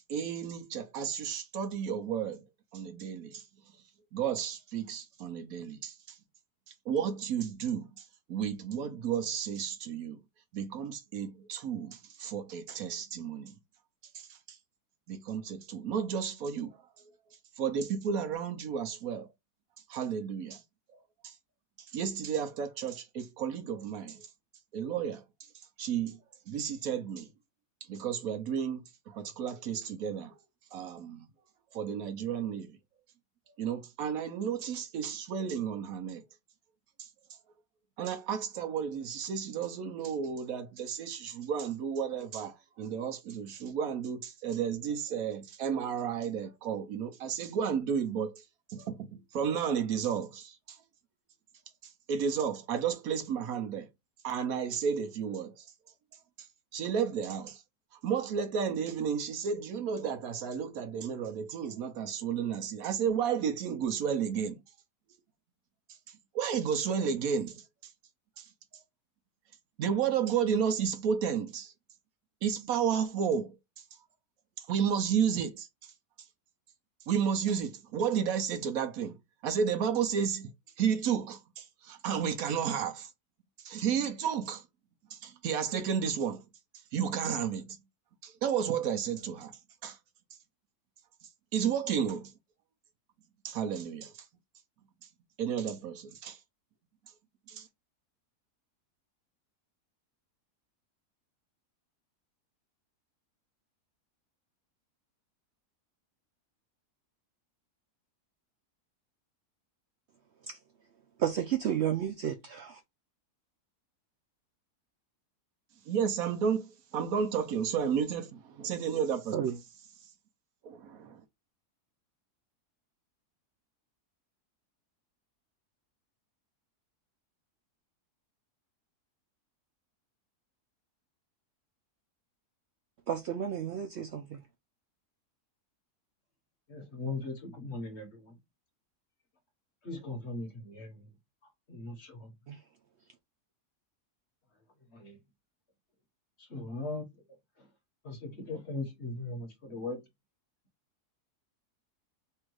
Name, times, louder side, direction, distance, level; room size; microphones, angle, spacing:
voice 1, 0.1-2.4 2.7-3.4 4.1-6.2 6.9-10.2 10.5-13.5 14.1-14.6 15.1-16.8 17.6-19.3 19.9-20.6 20.9-21.4 21.8-24.3 24.7-25.2 25.8-26.2 26.5-27.3 27.9-30.3 30.7-31.3 31.7-32.8 33.6-36.3 37.0-37.1 38.0-48.4 48.7-50.8 51.8-53.9 54.2-55.7 56.4-56.5 56.7-57.6 58.0-64.6 66.1-67.9 68.4-68.8 69.8-71.7 72.4-73.8 74.6-75.9 77.1-79.2 79.4-83.1 83.6-84.6 85.1-86.4 86.9-87.8 88.2-90.0 91.5-92.3 93.4-94.2 95.4-96.4 97.5-97.7 115.9-119.4 120.6-121.2, right 7 dB, 70° right, 1.0 m, -32 dB
voice 2, 111.2-112.8 119.3-119.6 133.1-134.4 142.5-142.6, right 10 dB, 85° right, 0.6 m, -32 dB
voice 3, 136.7-138.4 139.8-141.1 141.7-142.3 144.9-145.2 146.4-147.2 148.0-150.0, left 2 dB, 45° left, 1.4 m, -39 dB
3.5 x 2.4 x 4.5 m
omnidirectional pair, 1.7 m